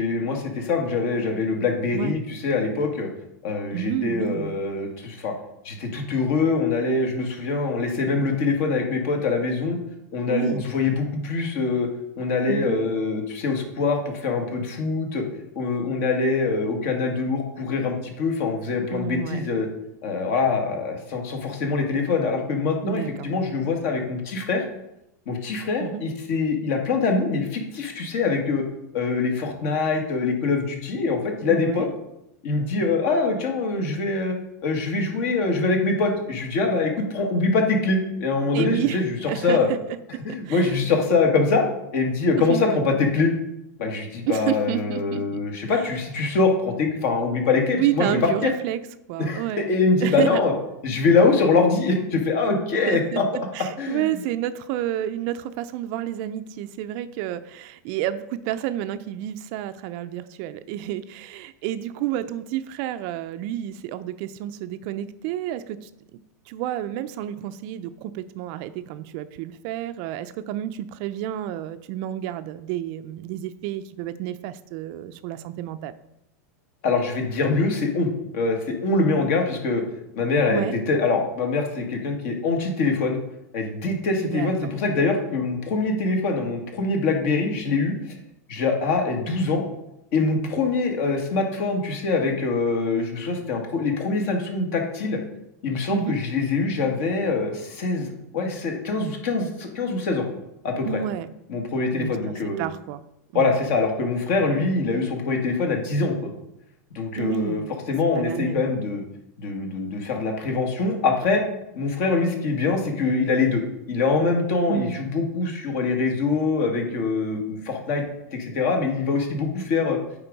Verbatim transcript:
Et moi, c'était ça, donc j'avais j'avais le Ouais. BlackBerry, tu sais, à l'époque, heu, j'étais, Mmh, oui. heu, t enfin, j'étais tout heureux. On allait je me souviens, on laissait même le téléphone avec mes potes à la maison. On all on Oui. se voyait beaucoup plus, heu, on allait, Mmh. heu, tu sais, au square pour faire un peu de foot, heu, on allait, heu, au canal de l'Ourcq courir un petit peu, enfin, on faisait plein de bêtises, Ouais. heu heu, voilà, sans sans forcément les téléphones. Alors que maintenant, D'accord. effectivement, je le vois ça avec mon petit frère. Mon petit frère, Mmh mh. il s'est il a plein d'amis, mais fictifs, tu sais, avec, heu heu, les Fortnite, heu, les Call of Duty et en fait, il a des potes. Ouais. Il me dit, heu: «Ah, tiens, heu, je vais, heu heu, je vais jouer, heu, je vais avec mes potes» et je lui dis: «Ah bah, écoute, prends oublie pas tes clés» et à un moment Et donné, tu oui. sais, je lui sors ça, heu, moi, je lui sors ça comme ça et il me dit: «Comment ça, prends pas tes clés?» Bah, je lui dis: «Bah, heu, je sais pas, tu si tu sors, prends tes enfin, oublie pas les clés parce que Oui, tu moi, as je un vais vieux partir» réflexe, quoi. Ouais. et il me dit: «Bah non, je vais là-haut sur l'ordi». J'ai fait: «Ah OK!» Ouais, c'est une autre, heu, une autre façon de voir les amitiés. C'est vrai qu'il y a beaucoup de personnes maintenant qui vivent ça à travers le virtuel et et du coup, bah, ton petit frère, heu, lui, c'est hors de question de se déconnecter. Est-ce que tu tu vois, même sans lui conseiller de complètement arrêter comme tu as pu le faire, heu, est-ce que quand même tu le préviens, heu, tu le mets en garde des, mmh, des effets qui peuvent être néfastes, heu, sur la santé mentale? Alors, je vais te dire mieux, c'est on, heu, c'est on le met en garde puisque ma mère, elle Ouais. déte alors, ma mère, c'est quelqu'un qui est anti-téléphone. Elle déteste les téléphones. C'est pour D'accord. ça que d'ailleurs que mon premier téléphone, mon premier BlackBerry, je l'ai eu, j'ai à douze ans et mon premier, heu, smartphone, tu sais, avec, heu, je me souviens, c'était un pre les premiers Samsung tactiles, il me semble que je les ai eus, j'avais, heu, seize, ouais, seize, quinze ou quinze quinze ou seize ans, à peu près, Ouais. mon premier Donc téléphone, c'est donc assez heu, tard, quoi. voilà, c'est Mmh. ça. Alors que mon frère, lui, il a eu son premier téléphone à dix ans, quoi. Donc heu, Oui, c'est forcément, pas on la essaye quand même. même de de de de faire de la prévention. Après, mon frère, lui, ce qui est bien, c'est qu'il a les deux. Il a en même temps, il Mmh. joue beaucoup sur les réseaux avec, heu, Fortnite et cetera, mais il va aussi beaucoup faire, heu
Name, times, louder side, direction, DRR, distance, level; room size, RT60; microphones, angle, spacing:
voice 1, 0.0-3.1 3.4-5.3 5.6-9.8 10.1-11.9 12.2-15.3 15.6-19.7 20.0-24.6 25.3-28.6 28.9-31.9 32.4-34.3 34.6-39.1 39.4-39.7 40.3-41.6 41.9-43.3 43.8-48.5 49.2-50.5 50.8-53.3 53.8-54.1 76.8-79.8 80.2-83.2 83.5-87.9 88.5-89.6 90.1-95.2 95.6-100.3 100.6-100.9 101.5-102.7 103.3-106.3 106.9-107.6 107.9-109.0 109.4-111.4 111.7-118.0 118.3-120.0, left 4 dB, 55° left, 3 dB, 1.7 m, -24 dB
voice 2, 3.7-4.6 10.3-10.6 12.5-12.8 18.9-19.5 22.8-23.3 25.8-26.0 31.5-31.9 38.5-39.0 39.3-39.6 40.4-40.7 42.5-42.9 44.3-45.4 45.7-45.8 47.7-48.8 49.1-49.7 50.0-50.3 52.9-66.2 66.5-76.0 80.5-80.7 84.2-84.5 95.9-96.1 100.8-101.3 101.9-103.0 103.3-103.5 107.1-107.7 108.2-108.7 114.7-115.0, right 12 dB, 45° right, 11 dB, 0.5 m, -30 dB
9.0 x 3.7 x 5.3 m, 0.84 s
supercardioid pair, 140°, 9 cm